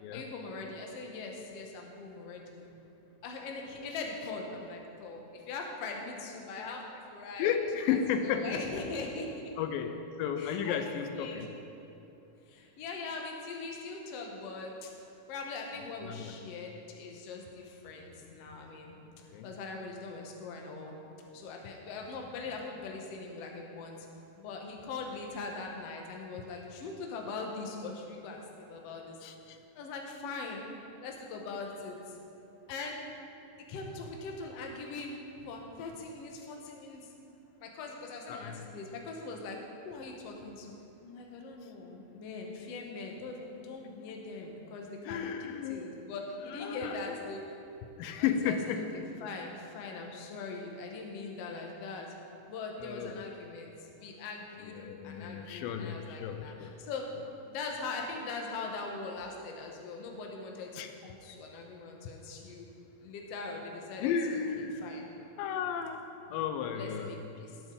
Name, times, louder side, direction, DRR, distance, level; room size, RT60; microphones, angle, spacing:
voice 1, 0.1-2.7 3.2-7.5 7.9-9.5 10.4-11.4 12.5-14.9 15.3-20.9 21.3-24.0 24.4-29.2 29.5-30.6 31.0-32.2 32.7-33.0 33.7-35.2 35.4-37.1 37.6-39.6 39.8-40.7 41.0-47.4 48.2-52.1 52.5-54.8 55.0-57.1 57.5-62.7 63.0-65.1 66.3-66.4 66.7-67.6, left 3 dB, 60° left, 1 dB, 1.8 m, -41 dB
voice 2, 7.4-8.6 9.6-9.9 10.2-11.5 16.0-16.3 18.1-18.3 19.3-19.5 29.2-29.6 38.3-38.6 45.1-45.9 46.5-47.2 48.0-48.9 52.8-53.2 54.6-56.8 60.8-60.9 64.0-64.8 65.4-67.1, left 7 dB, 85° left, 7 dB, 2.3 m, -33 dB
18.0 x 7.1 x 3.8 m, 2.7 s
omnidirectional pair, 4.0 m